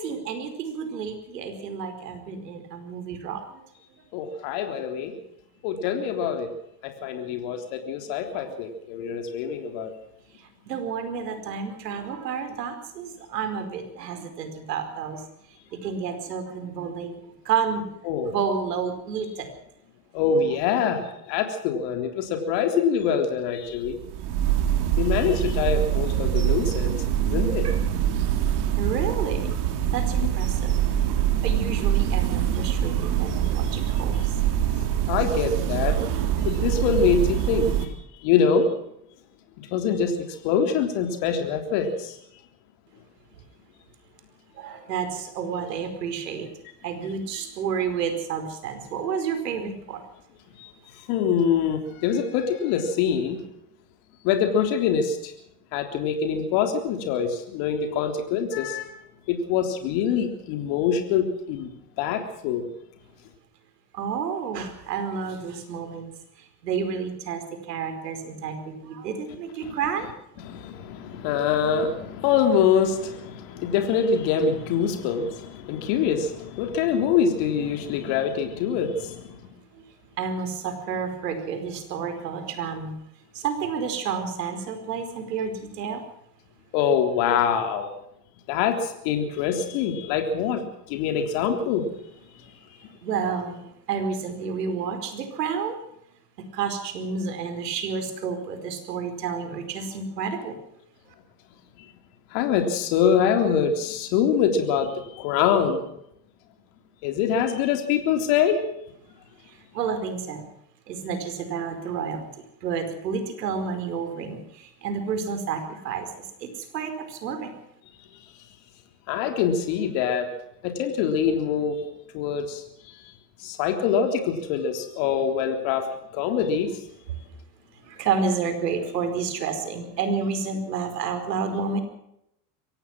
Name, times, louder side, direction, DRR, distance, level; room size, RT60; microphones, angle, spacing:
voice 1, 0.0-3.7 8.3-8.6 10.4-15.2 15.7-17.2 17.4-17.8 18.2-19.5 27.6-27.8 28.8-31.0 31.4-34.3 44.5-46.5 46.8-50.0 63.9-70.1 79.7-79.8 80.2-82.9 83.3-86.0 93.0-95.8 96.5-100.6 109.5-110.5 110.9-117.7 127.1-127.2 127.8-131.8, right 6 dB, 85° right, 9 dB, 4.8 m, -30 dB
voice 2, 4.1-5.1 5.6-6.5 6.8-9.9 18.1-18.3 20.1-24.0 25.0-27.0 27.2-27.7 35.1-36.0 36.4-37.9 38.2-38.7 39.6-42.2 50.6-50.7 51.1-53.4 54.2-55.3 55.7-58.9 59.3-61.7 62.0-62.7 70.4-79.3 86.7-87.9 88.5-91.9 102.3-105.8 107.0-108.6 119.1-120.3 120.6-121.9 122.1-122.6 123.4-125.9 126.1-126.8, left 7 dB, 65° left, 6 dB, 3.6 m, -24 dB
sound 1, 23.7-37.9, right 10 dB, 55° right, 4.0 m, -24 dB
24.5 x 17.5 x 6.2 m, 0.77 s
hypercardioid pair, 80°, 47 cm